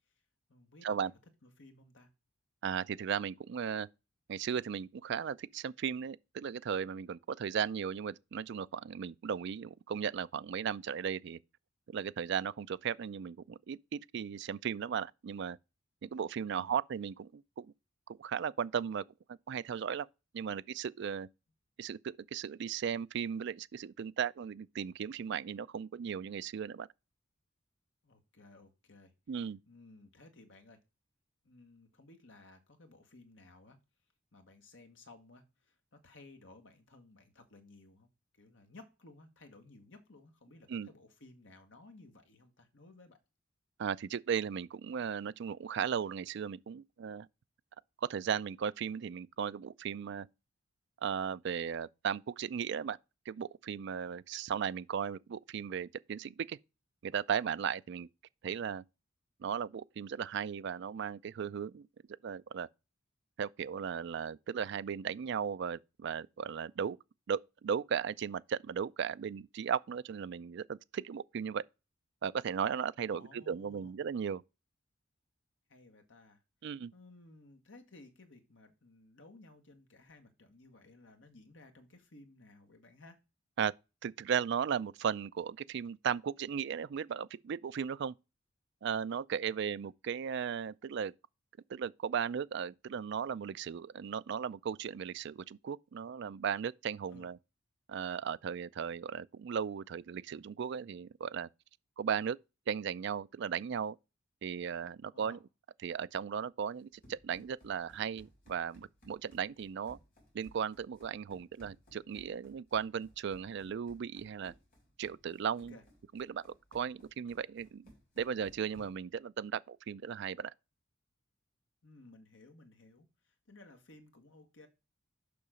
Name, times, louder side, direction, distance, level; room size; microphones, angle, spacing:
voice 1, 0.5-1.1 1.4-2.1 16.5-16.7 28.0-29.1 29.7-30.8 31.4-33.8 34.3-38.1 38.4-43.2 73.1-73.9 75.7-76.4 76.9-83.2 97.1-97.3 105.1-105.4 115.7-115.8 121.8-124.7, left 2 dB, 65° left, 1.5 m, -57 dB
voice 2, 2.6-3.9 4.3-11.4 11.9-15.6 16.0-17.7 18.1-19.0 19.3-20.1 20.3-21.3 21.8-26.9 29.3-29.6 40.7-40.9 43.8-47.3 48.0-50.3 51.0-53.0 53.3-56.6 57.0-58.1 58.4-58.8 59.4-61.9 62.2-62.7 63.4-67.0 67.3-71.6 72.2-74.4 76.6-76.9 83.6-83.7 84.0-88.1 88.8-91.1 91.7-97.4 97.9-101.5 102.0-102.4 102.7-104.0 104.4-105.4 105.8-110.0 110.3-114.5 115.0-115.8 116.1-117.9 118.2-120.5, right 7 dB, 60° right, 0.3 m, -36 dB
Run, 106.7-119.1, equal, 45° left, 3.8 m, -61 dB
6.9 x 5.6 x 5.1 m
head